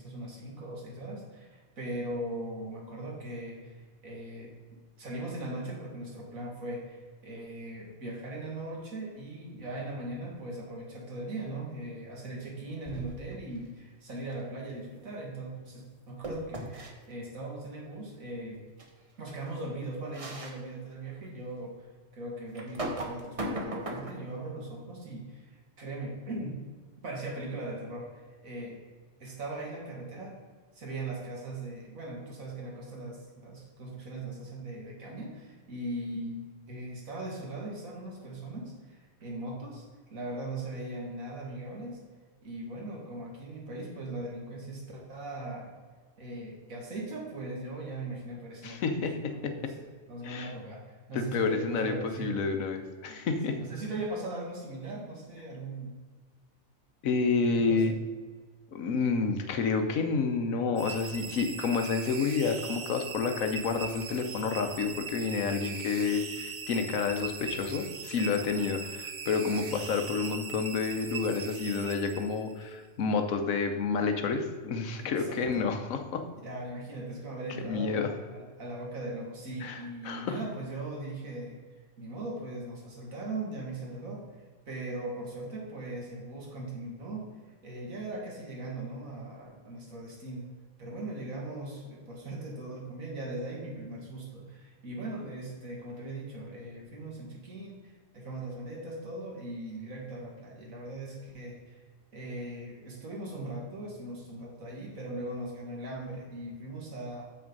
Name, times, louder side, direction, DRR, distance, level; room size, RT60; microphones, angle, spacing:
voice 1, 0.0-4.5 5.0-18.6 19.2-21.7 22.1-26.6 27.0-28.8 29.2-30.4 30.7-39.9 40.1-42.0 42.4-45.7 46.2-52.3 53.4-56.0 57.4-58.0 75.0-75.7 76.4-81.6 82.0-84.2 84.7-87.3 87.6-90.5 90.8-101.8 102.1-107.2, right 2 dB, 75° right, -2 dB, 2.4 m, -39 dB
sound 1, 12.9-13.3 16.2-16.9 18.8-18.9 19.3-19.4 20.1-20.6 21.1-21.2 22.5-24.3, right 1 dB, 30° right, 0.9 m, -37 dB
voice 2, 48.6-49.5 50.2-50.5 51.1-53.6 57.0-57.9 58.7-76.2 77.6-78.1 79.6-80.4, left 4 dB, 75° left, 6 dB, 1.2 m, -29 dB
sound 2, 60.8-72.6, right 6 dB, 50° right, 0.5 m, -40 dB
7.0 x 6.0 x 5.3 m, 1.5 s
omnidirectional pair, 1.4 m